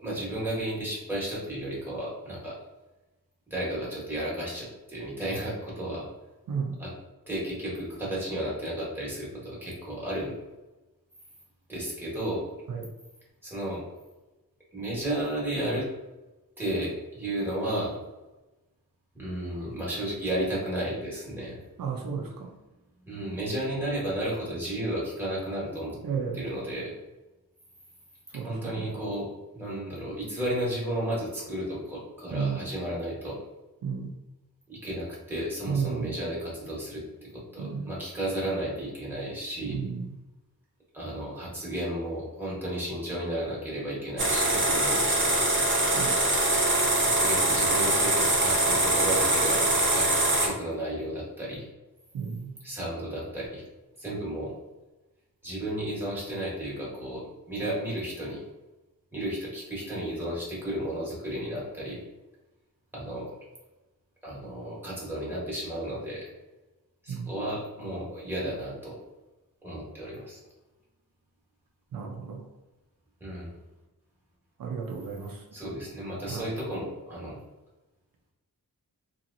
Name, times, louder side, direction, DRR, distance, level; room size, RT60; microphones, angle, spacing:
voice 1, 0.0-2.6 3.5-6.1 6.8-6.9 7.3-10.3 11.7-12.5 13.4-13.8 14.7-15.9 16.6-18.0 19.1-21.6 23.0-26.0 26.3-26.9 28.4-29.3 29.5-33.4 34.7-37.0 37.3-39.7 40.9-45.5 47.0-50.1 50.4-51.7 52.6-53.6 54.0-54.5 55.4-58.4 59.1-62.0 62.9-63.3 64.2-66.3 67.0-69.0 69.6-70.4 73.2-73.5 75.5-77.4, right 1 dB, 5° right, -7 dB, 1.1 m, -33 dB
voice 2, 21.8-22.5 26.0-26.5 28.3-29.0 32.3-32.7 33.8-34.1 35.7-36.2 37.6-37.9 39.6-40.2 45.9-46.2 52.1-52.5 67.1-67.4 71.9-72.4 74.6-75.4 76.3-76.5, right 6 dB, 75° right, 1 dB, 0.5 m, -33 dB
sound 1, 44.2-50.5, right 2 dB, 35° right, 0.7 m, -23 dB
2.8 x 2.8 x 2.5 m, 1.1 s
wide cardioid pair, 160°, 35 cm